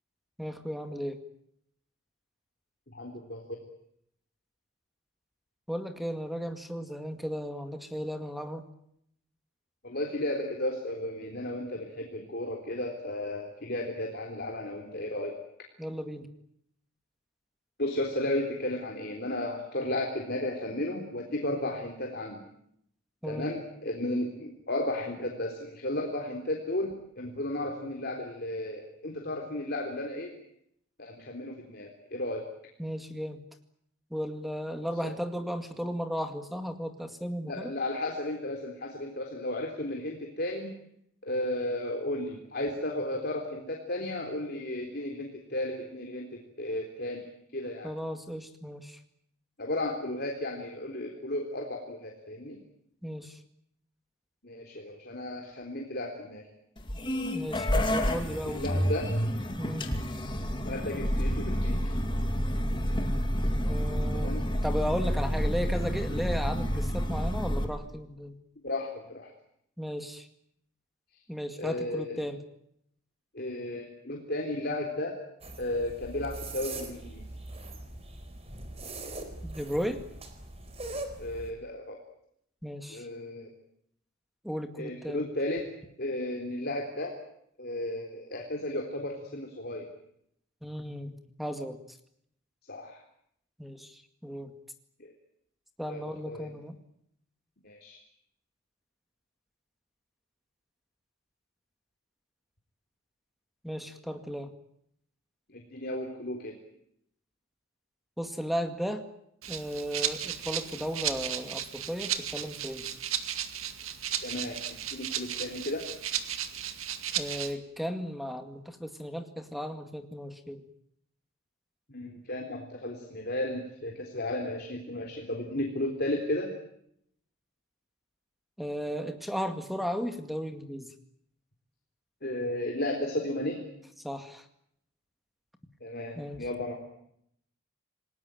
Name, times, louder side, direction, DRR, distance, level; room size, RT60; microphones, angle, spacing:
voice 1, 0.4-1.2 5.7-8.7 15.8-16.3 23.2-23.6 32.8-33.4 34.1-37.7 47.8-49.0 53.0-53.4 57.3-58.9 59.6-59.9 63.7-64.3 64.6-68.4 69.8-70.3 71.3-72.4 79.4-80.0 82.6-83.1 84.4-85.3 90.6-92.0 93.6-94.5 95.8-96.8 103.6-104.5 108.2-109.0 109.5-112.9 117.2-120.7 128.6-130.9 134.0-134.5 136.2-136.5, equal, ahead, 7 dB, 2.0 m, -35 dB
voice 2, 2.9-3.6 9.8-15.3 17.8-22.4 23.2-30.3 31.0-32.5 35.0-35.1 37.5-40.7 41.2-47.2 47.5-47.9 49.6-52.6 54.4-56.5 58.5-59.1 60.6-62.0 64.1-64.4 68.6-69.3 71.6-72.1 73.3-75.2 75.6-77.2 81.2-82.0 82.9-83.5 84.8-85.6 86.0-87.2 87.6-89.9 92.7-93.0 95.0-95.1 95.9-96.5 97.6-98.0 105.5-106.6 114.2-115.9 121.9-126.5 132.2-133.6 135.8-136.8, left 1 dB, 45° left, 2 dB, 3.7 m, -34 dB
sound 1, 56.8-67.6, equal, 25° left, 2.7 m, -29 dB
sound 2, 75.4-81.5, right 2 dB, 30° right, 4.2 m, -41 dB
Rattle (instrument), 109.4-117.5, right 10 dB, 75° right, 2.1 m, -34 dB
28.0 x 20.0 x 9.1 m, 0.74 s
head